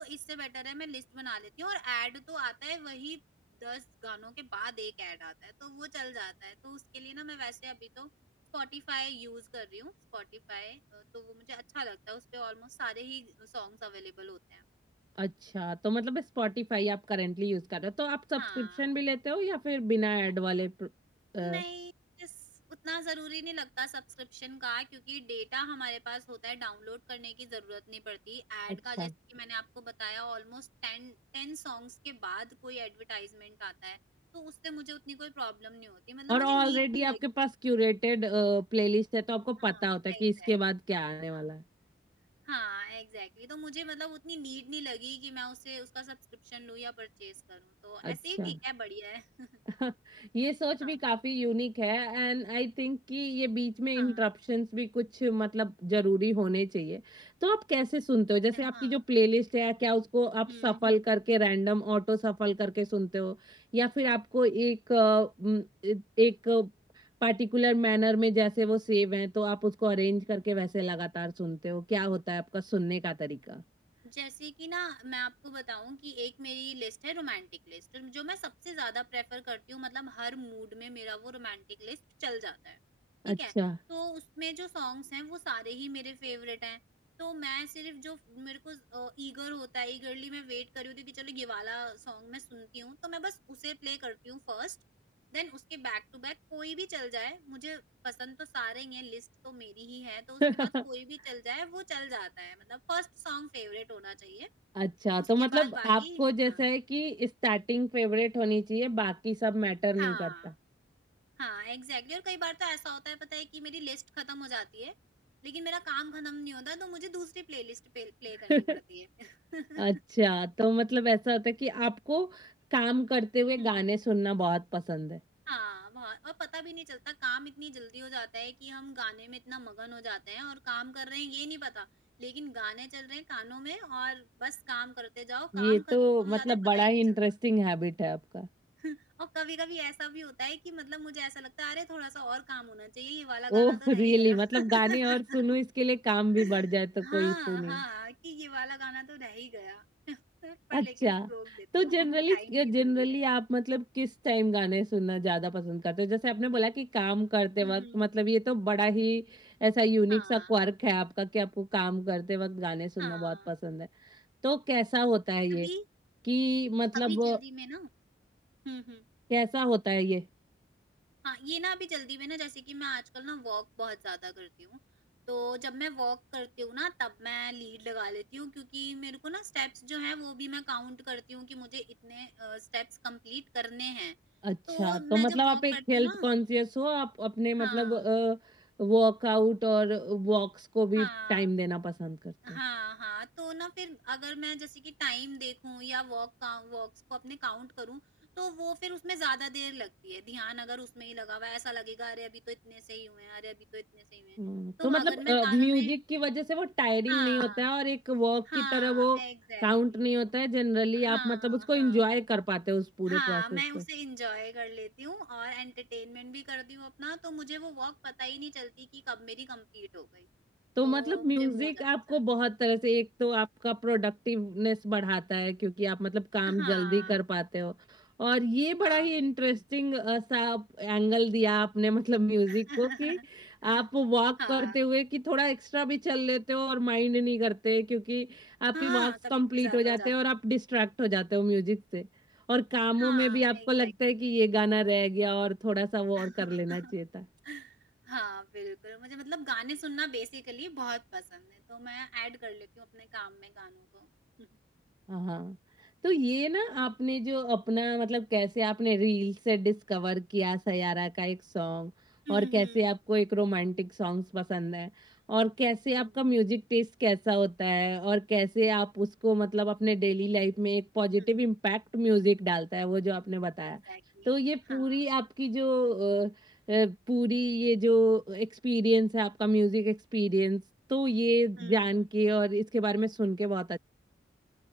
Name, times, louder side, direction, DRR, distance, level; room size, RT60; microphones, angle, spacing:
voice 1, 0.0-3.2 3.6-8.1 8.5-14.6 18.4-18.9 21.4-21.9 22.2-22.3 22.8-34.0 34.3-37.2 39.6-40.5 41.3-41.4 42.5-46.2 46.5-49.6 50.8-50.9 54.0-54.2 58.5-58.9 60.5-61.0 74.0-82.8 83.3-83.5 83.9-86.8 87.2-94.8 95.3-104.5 105.2-106.6 110.0-110.5 111.4-114.9 115.4-119.8 123.6-123.8 125.5-131.9 132.2-137.0 138.8-145.4 146.4-146.6 147.0-153.1 157.6-158.0 160.1-160.5 163.0-163.5 165.5-165.8 166.9-167.9 168.7-169.0 171.2-174.8 175.3-184.2 184.7-186.3 187.6-188.0 191.0-191.5 192.4-198.0 198.4-204.4 204.8-205.9 207.1-207.6 208.5-210.0 211.0-212.0 213.1-220.3 220.8-222.2 226.4-227.2 228.8-229.5 232.5-233.2 233.6-233.8 234.4-234.8 238.7-240.1 243.0-243.9 246.2-246.9 247.4-247.8 248.1-254.1 254.4-254.6 256.7-256.8 262.3-262.9 265.9-266.1 271.2-271.4 273.6-274.3 274.7-274.9 281.6-282.1, right 4 dB, 80° right, 3.5 m, -39 dB
voice 2, 15.2-20.9 21.3-21.6 29.0-29.1 36.3-41.6 48.0-48.6 49.8-66.7 67.2-73.6 83.2-83.8 100.4-100.8 104.7-110.3 118.5-118.8 119.8-125.2 135.5-138.5 143.5-147.8 150.7-151.3 151.7-163.9 164.4-165.7 166.3-167.4 169.3-170.2 184.4-188.4 188.8-192.6 204.4-209.2 209.6-213.8 220.8-242.1 242.5-247.1 255.1-255.6 256.0-261.9 262.3-273.8 274.3-276.3 276.7-280.6 280.9-283.8, right 1 dB, 25° right, 0.9 m, -28 dB
open air
head